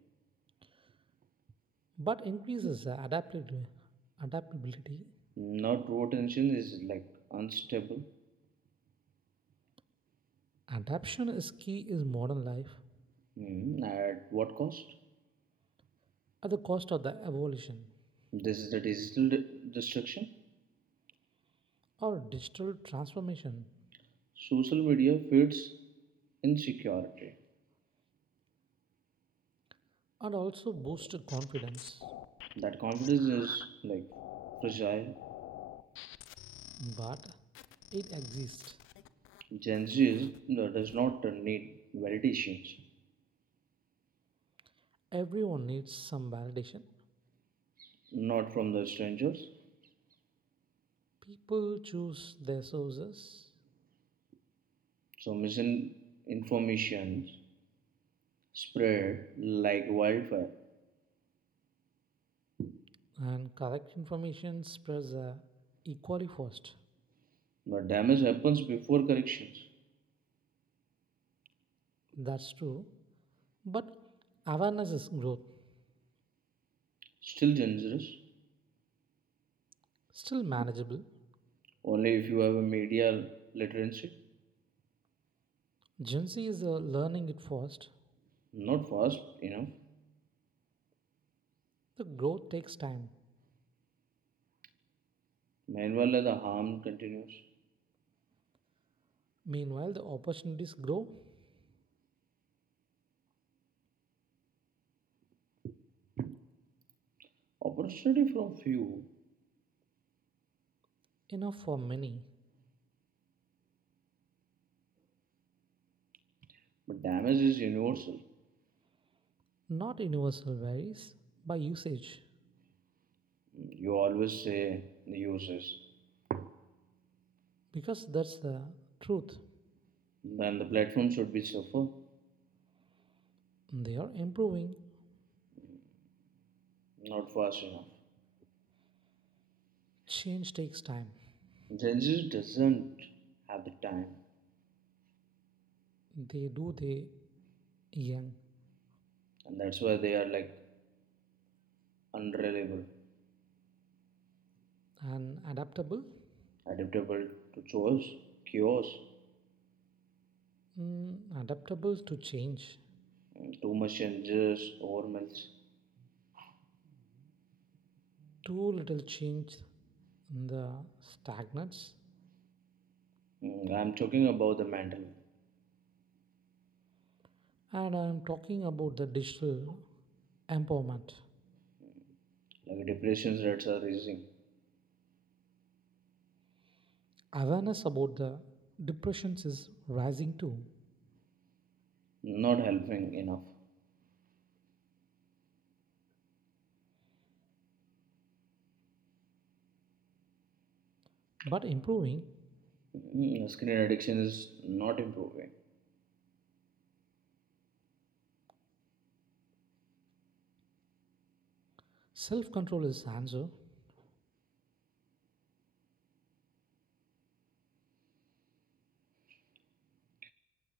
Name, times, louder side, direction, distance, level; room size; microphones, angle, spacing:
voice 1, 2.0-3.7 4.2-5.1 10.7-12.8 16.4-17.9 22.0-23.7 30.2-32.1 36.8-37.4 37.9-38.8 45.1-46.8 51.3-53.5 63.2-65.4 65.8-66.7 72.1-72.9 73.6-73.9 74.5-75.4 80.1-81.0 86.0-87.9 92.0-93.1 99.4-101.1 111.3-112.2 119.7-121.1 121.4-122.2 127.7-128.8 129.0-129.4 133.7-134.8 140.1-141.1 146.1-147.1 147.9-148.3 155.0-156.1 160.8-162.8 168.4-169.6 170.3-171.9 177.7-179.8 180.5-181.2 187.3-188.4 188.8-190.6 201.4-202.3 212.2-213.6, right 4 dB, 25° right, 1.0 m, -37 dB
voice 2, 5.4-7.0 7.3-8.0 13.4-15.0 18.3-20.3 24.4-25.8 26.4-27.3 32.6-34.1 34.6-35.2 39.5-42.8 47.8-49.5 55.2-55.9 56.3-57.4 58.5-60.5 62.6-62.7 67.7-69.7 77.2-78.2 81.8-84.1 88.5-89.7 95.7-97.4 106.2-106.4 107.6-109.1 116.9-118.2 123.5-125.9 126.3-126.5 130.2-131.9 135.7-135.8 137.0-137.8 141.7-143.1 143.5-144.2 149.5-150.5 152.1-152.9 156.7-157.4 157.7-159.1 163.4-165.5 166.4-166.5 173.4-175.1 182.7-184.2 192.2-193.4 201.4-201.5 202.9-205.5 220.2-220.3, right 8 dB, 45° right, 0.7 m, -32 dB
sound 1, 30.8-33.7 34.1-34.8 35.2-39.4 39.7-40.4 40.8-41.1, left 14 dB, 85° left, 0.9 m, -48 dB
24.0 x 18.5 x 9.2 m
cardioid pair, 90°, 20 cm